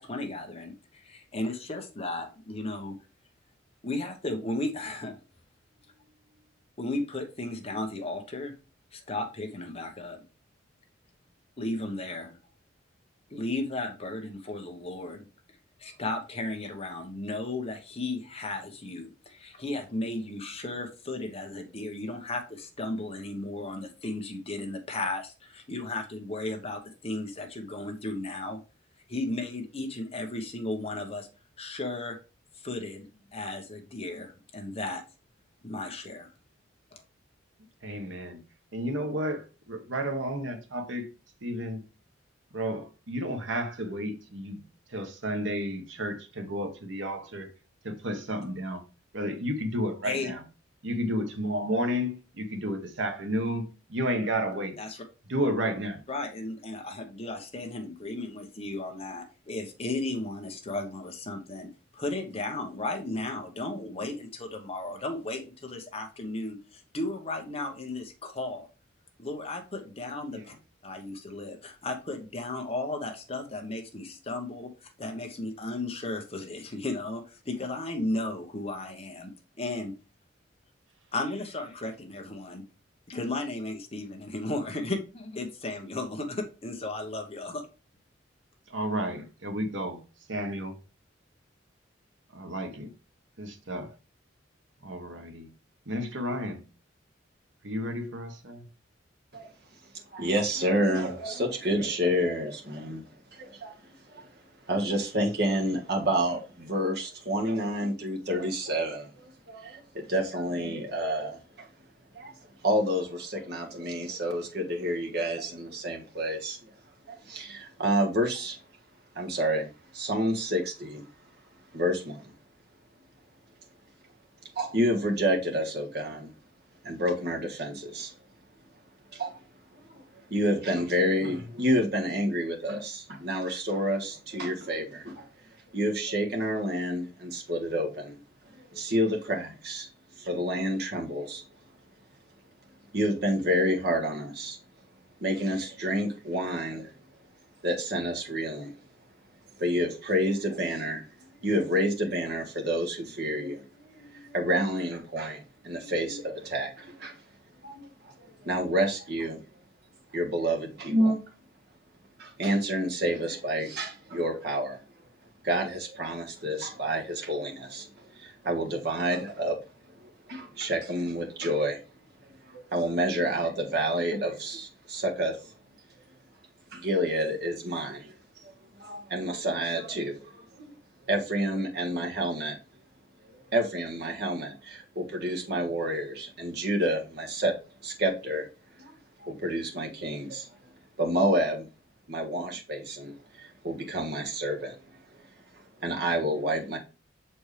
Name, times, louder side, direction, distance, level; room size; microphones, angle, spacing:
voice 1, 0.0-2.9 3.8-5.2 6.8-8.5 8.9-10.2 11.6-12.4 13.3-15.3 15.8-28.6 29.1-31.3 31.6-32.2 32.6-33.1 33.3-35.0 35.6-36.3 36.9-37.0 50.0-50.3 54.8-55.0 56.1-61.7 61.9-68.7 69.2-70.6 70.8-79.3 79.6-79.9 81.1-82.6 83.1-87.7, left 2 dB, 30° left, 1.1 m, -35 dB
voice 2, 37.8-38.4 38.7-41.1 41.4-41.8 42.5-44.6 44.9-47.5 47.8-48.8 49.1-50.4 50.8-54.8 55.3-56.0 70.3-70.4 88.7-90.0 90.3-90.8 92.3-92.9 93.4-93.9 94.8-95.5 95.9-96.6 97.6-98.7, equal, 80° right, 1.1 m, -32 dB
voice 3, 100.1-103.0 103.3-104.3 104.7-111.7 112.1-112.3 112.6-116.7 117.1-118.6 119.1-119.7 119.9-121.0 121.7-122.3 124.5-126.3 126.8-128.1 129.1-129.3 129.7-130.0 130.3-135.3 135.7-138.2 138.5-139.9 140.2-141.4 142.9-144.6 145.2-147.0 147.6-148.7 149.6-157.2 157.6-159.4 160.1-161.3 162.2-164.8 165.4-169.6 170.0-171.8 172.5-175.5 176.7-178.5 178.8-180.7 181.0-182.6 183.3-187.5 187.8-188.5 188.8-188.9 189.2-190.6 191.0-191.7 192.1-194.9 195.2-195.3 195.5-196.8, equal, 55° right, 1.5 m, -29 dB
6.9 x 4.4 x 3.3 m
head